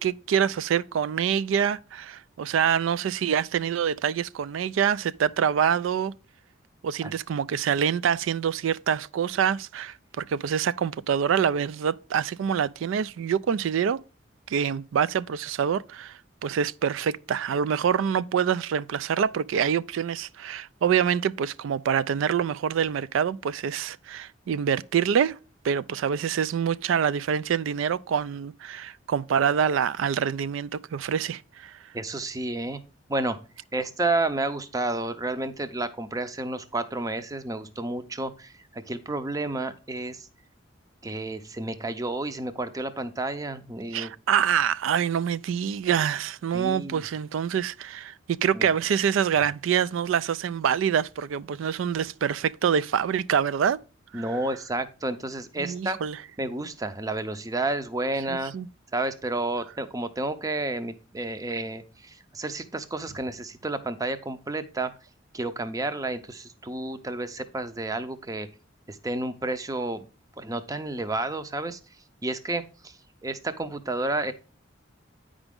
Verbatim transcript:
qué quieras hacer con ella. O sea, no sé si has tenido detalles con ella, se te ha trabado o sientes como que se alenta haciendo ciertas cosas, porque pues esa computadora, la verdad, así como la tienes, yo considero que en base a procesador, pues es perfecta. A lo mejor no puedas reemplazarla porque hay opciones, obviamente, pues como para tener lo mejor del mercado, pues es invertirle, pero pues a veces es mucha la diferencia en dinero con comparada a la- al rendimiento que ofrece. Eso sí, ¿eh? Bueno, esta me ha gustado. Realmente la compré hace unos cuatro meses, me gustó mucho. Aquí el problema es que se me cayó y se me cuarteó la pantalla. Y, Ah, ay, no me digas. No, y pues entonces, y creo que a me- veces esas garantías no las hacen válidas porque pues no es un desperfecto de fábrica, ¿verdad? no, exacto. Entonces, esta Híjole, me gusta. La velocidad es sí, buena, sí. ¿sabes? Pero te- como tengo que emi- eh, eh, hacer ciertas cosas que necesito la pantalla completa, quiero cambiarla. Entonces, tú tal vez sepas de algo que esté en un precio, pues no tan elevado, ¿sabes? Y es que esta computadora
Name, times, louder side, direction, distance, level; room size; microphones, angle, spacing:
voice 1, 0.0-6.1 6.8-14.0 14.5-25.4 25.6-31.7 43.9-53.8 54.1-54.2 55.6-56.2 58.3-58.7, right 8 dB, 85° right, 0.3 m, -26 dB
voice 2, 31.9-32.8 33.1-40.3 41.0-44.1 46.5-47.0 48.5-48.7 54.1-56.0 56.4-58.5 58.9-64.9 65.3-68.5 68.9-70.1 70.4-71.8 72.2-74.3, right 2 dB, 20° right, 0.5 m, -31 dB
8.9 x 5.0 x 3.5 m
head